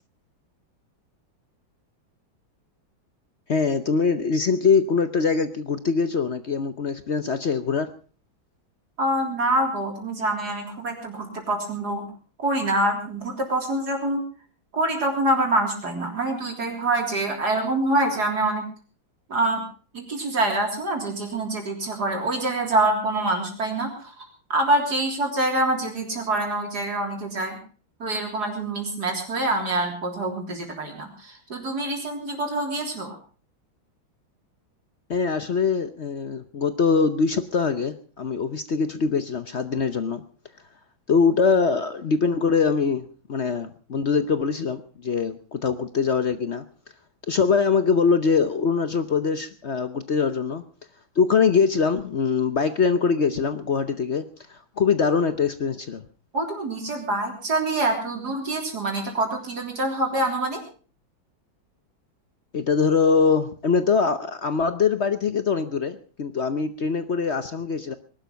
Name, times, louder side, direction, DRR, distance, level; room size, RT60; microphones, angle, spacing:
voice 1, 3.5-7.9 35.1-40.2 41.1-46.6 47.3-50.6 51.2-56.0 62.5-67.9, left 5 dB, 55° left, 11 dB, 0.8 m, -23 dB
voice 2, 9.0-12.1 12.4-14.2 14.7-18.6 19.3-19.6 19.9-27.6 28.0-33.2 56.3-60.6, right 2 dB, 50° right, 2 dB, 4.0 m, -25 dB
20.5 x 12.0 x 5.1 m, 0.40 s
omnidirectional pair, 2.1 m